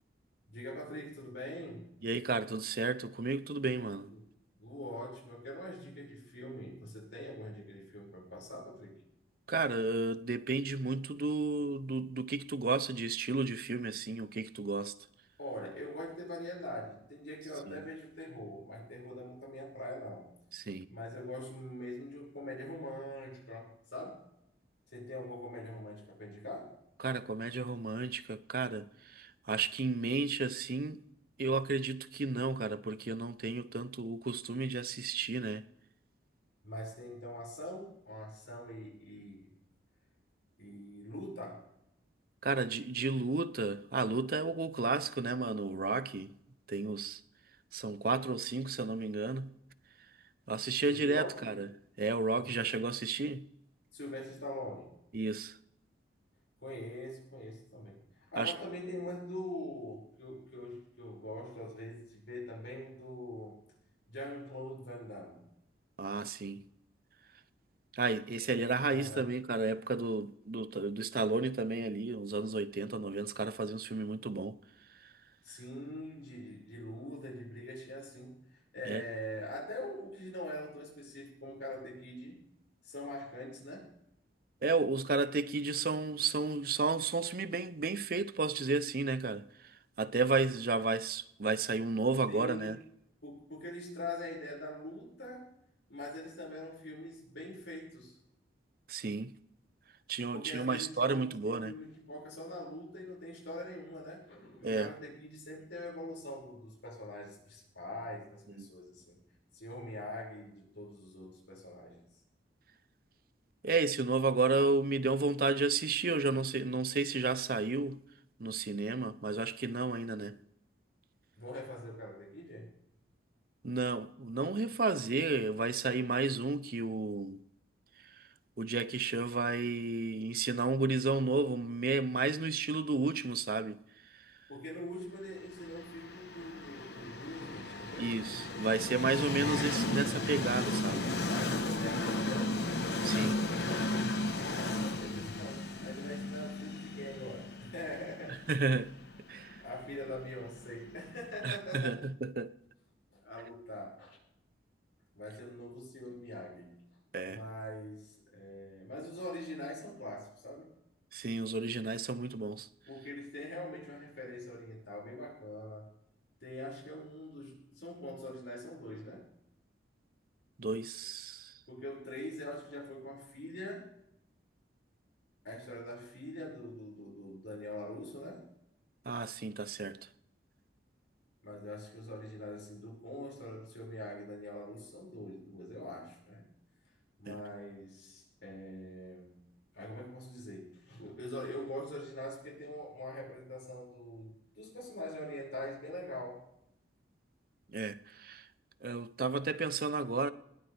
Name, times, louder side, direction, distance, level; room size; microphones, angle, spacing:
voice 1, 0.5-1.9 4.1-4.2 4.5-8.9 15.4-20.4 20.9-24.3 24.9-26.8 36.6-39.5 40.6-41.7 50.9-51.5 52.3-52.6 53.9-55.0 56.6-58.0 58.3-63.6 64.1-65.4 68.9-69.3 75.4-78.4 78.7-82.4 82.8-84.0 92.3-92.7 93.2-95.5 95.9-98.2 100.3-109.2 109.5-112.1 121.4-122.7 134.5-138.1 141.3-142.8 144.5-148.4 149.6-152.1 153.1-154.2 155.1-157.0 157.3-160.7 162.9-165.9 166.4-169.3 171.7-173.9 175.4-178.5 181.4-186.4 187.2-189.5 189.7-196.4, left 1 dB, 80° left, 5.8 m, -43 dB
voice 2, 2.0-4.1 9.5-14.9 17.7-17.8 20.5-20.9 27.0-31.0 31.4-35.6 42.4-46.3 46.7-47.2 47.7-49.5 50.5-51.7 52.0-53.4 55.1-55.6 58.4-58.5 66.0-66.6 67.9-74.6 75.0-75.1 78.9-79.0 84.6-89.5 90.0-92.8 98.9-99.3 100.1-101.7 104.6-104.9 108.6-108.7 113.6-118.0 118.4-120.4 123.6-127.4 128.6-133.8 134.1-134.3 138.0-141.1 143.0-143.4 148.5-148.9 149.3-149.6 151.4-152.5 157.1-157.4 161.1-162.7 170.6-171.5 179.1-180.0 187.3-187.4 197.7-198.5 198.8-200.3, right 3 dB, 50° right, 0.6 m, -32 dB
Train, 135.6-151.4, left 2 dB, 60° left, 1.1 m, -35 dB
20.5 x 17.0 x 3.4 m
head